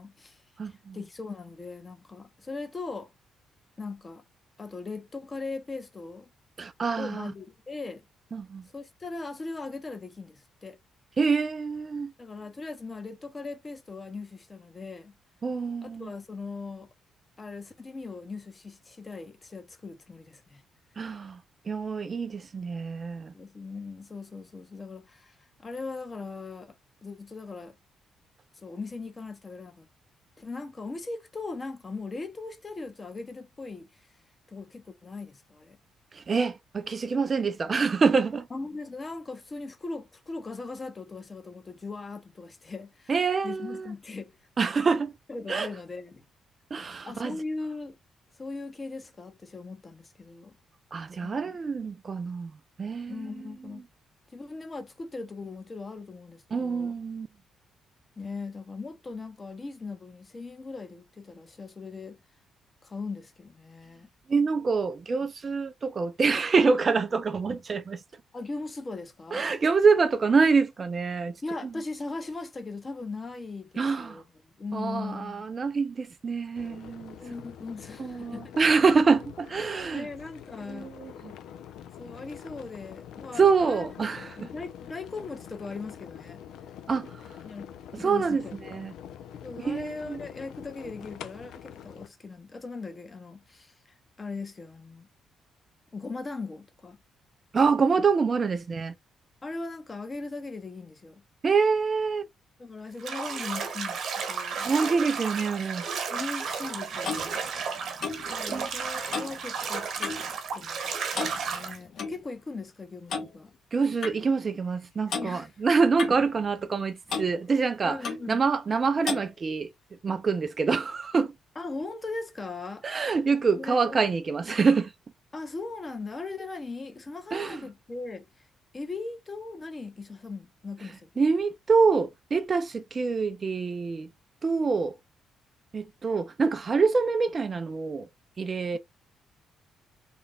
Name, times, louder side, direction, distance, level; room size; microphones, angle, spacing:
voice 1, 0.0-3.1 3.8-4.2 4.6-6.3 7.0-8.0 8.7-10.8 12.2-15.1 15.8-16.9 17.4-20.6 23.3-26.8 27.0-27.7 28.6-29.9 30.4-34.0 34.5-35.8 38.5-43.1 43.4-44.4 45.3-46.3 47.0-48.0 48.4-50.6 51.2-51.6 53.1-53.8 54.3-56.9 58.2-62.2 62.8-64.1 68.3-69.4 71.4-75.5 77.2-78.6 79.9-80.9 82.0-83.9 84.2-86.4 87.4-87.7 88.0-88.6 89.4-93.7 94.2-95.1 95.9-97.0 99.4-101.2 102.6-104.0 104.3-104.7 106.1-107.4 108.3-110.2 110.5-111.0 111.3-113.5 115.1-115.5 117.8-118.4 121.6-122.9 123.5-124.0 125.3-128.3 128.7-131.1, left 3 dB, 30° left, 0.8 m, -39 dB
voice 2, 0.6-1.0 6.6-7.3 8.3-8.7 11.2-12.1 15.4-16.1 21.0-21.4 21.7-23.3 36.1-38.5 43.1-43.9 44.6-45.1 45.5-45.7 46.7-47.4 50.9-52.5 52.8-53.5 56.5-57.3 64.3-68.0 69.3-71.4 73.8-74.2 74.7-77.2 78.0-80.1 80.7-81.3 83.4-84.5 86.9-87.2 87.9-88.4 88.7-88.9 89.6-90.2 97.5-98.9 101.4-102.3 104.6-105.9 108.5-108.7 113.7-118.0 118.3-119.7 120.0-121.3 122.8-124.9 127.3-127.6 131.2-134.1 134.4-135.0 135.7-138.1 138.4-138.8, right 5 dB, 40° right, 0.5 m, -26 dB
Kettle Rolling Boil, 76.6-92.1, left 9 dB, 80° left, 0.5 m, -45 dB
Bathtub (filling or washing), 103.0-111.8, right 6 dB, 65° right, 1.2 m, -33 dB
Clock, 106.5-110.4 110.6-110.9 111.1-112.2 113.1-113.3 114.0-114.2 115.1-115.3 116.0-116.8 117.1-117.3 118.0-118.3 119.0-119.3, left 4 dB, 60° left, 1.3 m, -35 dB
3.4 x 2.3 x 3.5 m
cardioid pair, 90°, 0 cm